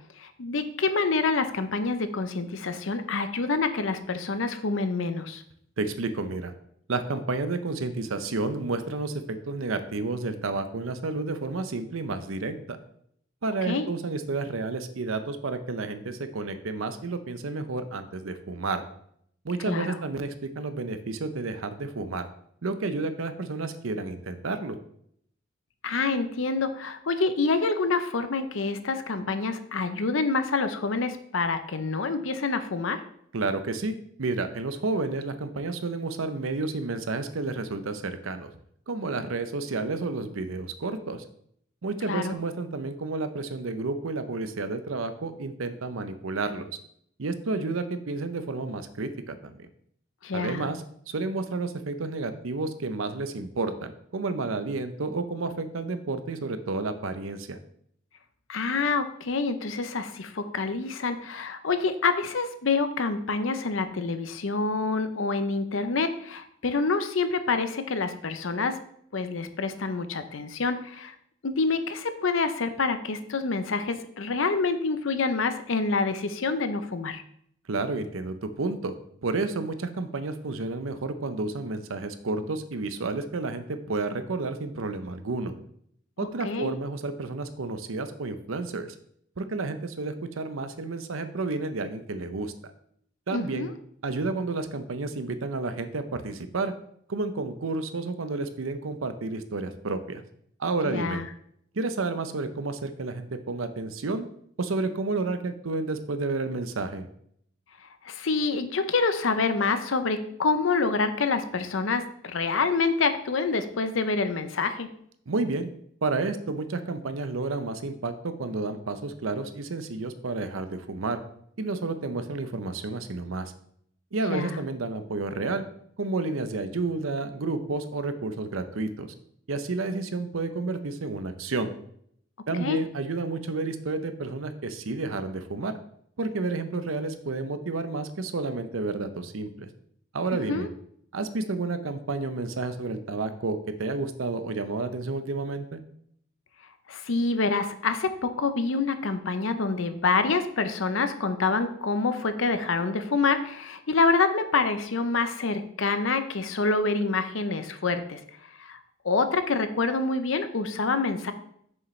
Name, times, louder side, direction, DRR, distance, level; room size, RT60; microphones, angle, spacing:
voice 1, 0.2-5.4 13.7-13.9 19.7-20.0 25.8-33.0 42.1-42.4 50.2-50.7 58.5-68.7 69.1-71.1 71.4-77.2 86.2-86.7 93.3-93.7 100.8-101.3 108.0-114.9 124.3-124.6 132.6-132.8 140.5-140.7 146.9-158.2 158.6-158.8 159.0-161.3, left 4 dB, 75° left, 10 dB, 0.7 m, -27 dB
voice 2, 5.8-6.5 6.9-12.8 13.4-18.8 19.4-22.3 22.6-24.8 33.3-38.5 38.9-41.2 41.8-46.7 47.2-49.6 50.3-57.6 77.7-78.9 79.2-85.5 86.2-88.9 89.4-92.5 93.3-93.7 94.0-96.7 97.1-100.2 100.6-101.2 101.7-104.3 104.6-107.1 115.3-115.7 116.0-121.2 121.6-123.5 124.1-125.6 126.0-129.1 129.5-131.7 132.5-135.7 136.2-139.7 140.1-140.7 141.1-145.8, right 3 dB, 90° right, 9 dB, 0.7 m, -31 dB
7.0 x 6.5 x 3.2 m, 0.67 s
head